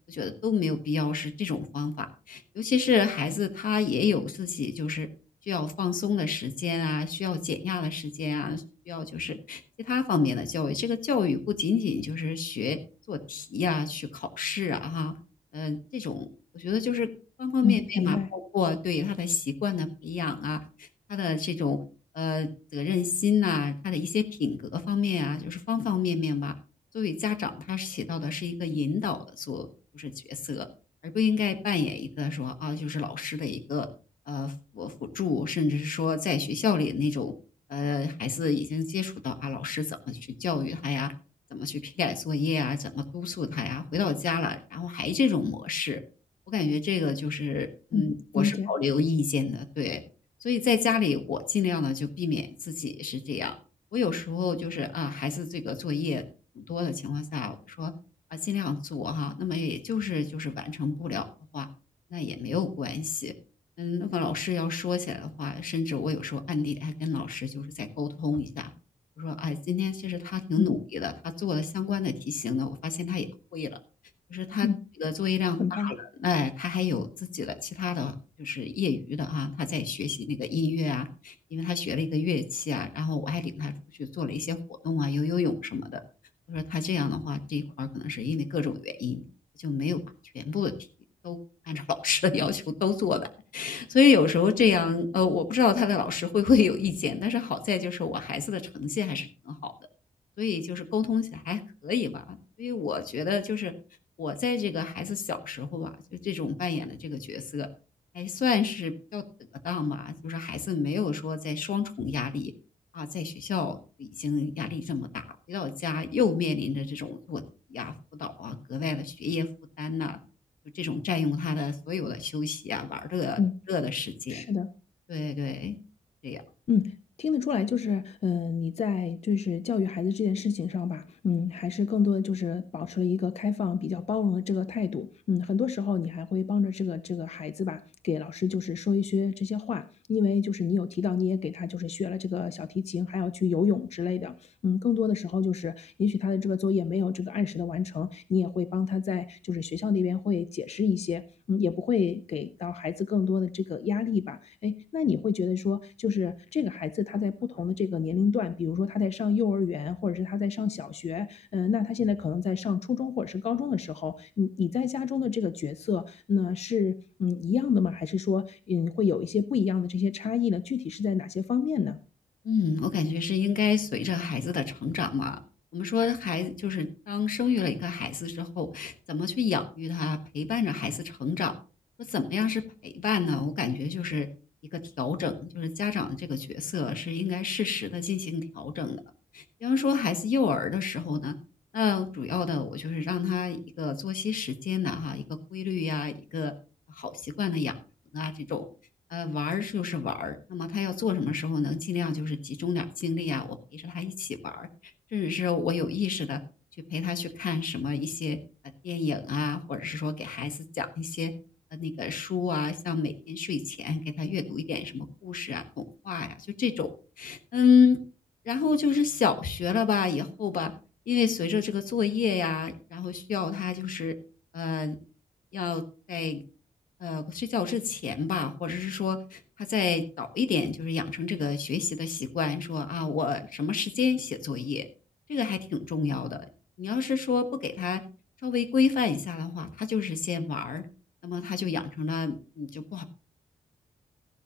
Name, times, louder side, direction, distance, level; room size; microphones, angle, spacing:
voice 1, 0.1-5.1 5.5-12.8 13.1-15.1 15.5-16.3 16.5-17.1 17.4-21.8 22.1-26.5 26.9-29.7 29.9-30.7 31.0-33.9 34.3-37.3 37.7-41.1 41.5-46.0 46.5-50.0 50.4-53.5 53.9-56.2 56.5-57.9 58.3-61.3 61.5-61.7 62.1-63.3 63.8-68.7 69.2-73.3 73.5-73.8 74.3-74.7 75.0-83.7 84.0-84.6 84.8-86.0 86.5-89.2 89.6-90.0 90.3-90.7 91.2-91.4 91.7-99.7 100.4-103.7 104.2-107.7 108.1-109.2 109.6-112.5 112.9-117.4 117.7-117.9 118.2-119.5 119.8-120.2 120.7-123.4 123.7-124.5 125.1-125.8 126.2-126.4 172.4-175.4 175.7-181.5 182.0-184.3 184.7-189.0 189.3-191.3 191.7-195.2 195.5-196.5 196.9-197.7 198.1-198.7 199.1-204.7 205.1-206.4 206.9-208.4 208.8-211.3 211.7-216.9 217.2-218.0 218.4-220.7 221.1-224.2 224.5-225.0 225.5-225.8 226.1-226.4 227.0-234.9 235.3-236.5 236.8-238.0 238.4-240.8 241.2-243.0, left 6 dB, 85° left, 1.2 m, -29 dB
voice 2, 17.6-18.3 47.9-48.7 70.6-70.7 74.6-74.8 75.6-75.9 123.4-123.5 124.3-124.7 126.7-151.2 151.5-172.0, left 6 dB, 50° left, 0.5 m, -28 dB
14.0 x 11.5 x 2.9 m
wide cardioid pair, 150°, 14 cm